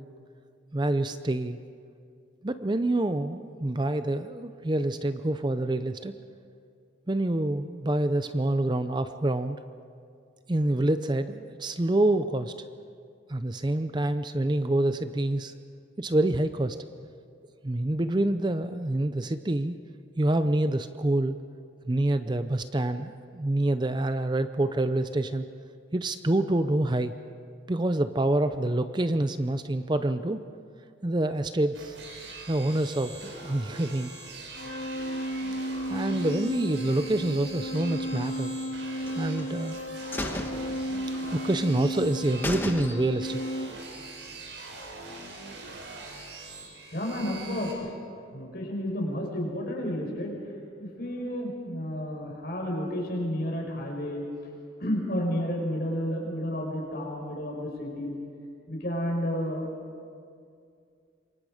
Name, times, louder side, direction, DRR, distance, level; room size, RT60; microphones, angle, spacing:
voice 1, 0.7-1.6 2.4-6.1 7.1-9.6 10.5-12.5 13.3-15.5 16.0-16.8 17.6-19.8 20.2-21.4 21.8-25.5 25.9-27.1 27.7-30.4 31.0-32.0 32.5-34.1 35.9-38.5 39.2-39.8 41.1-43.4, right 1 dB, 25° right, 10 dB, 0.5 m, -27 dB
sound 1, 31.7-47.7, right 3 dB, 75° right, 5.3 m, -43 dB
sound 2, 34.5-43.7, equal, 80° left, 2.8 m, -34 dB
sound 3, 39.0-39.7 40.1-41.4 41.7-41.8 42.1-42.2 42.4-43.3 43.7-43.8, left 1 dB, 10° left, 1.2 m, -35 dB
voice 2, 46.9-47.7 48.3-50.3 50.8-54.3 54.8-58.2 58.7-59.6, equal, 55° left, 0 dB, 5.4 m, -31 dB
27.5 x 23.5 x 5.0 m, 2.3 s
head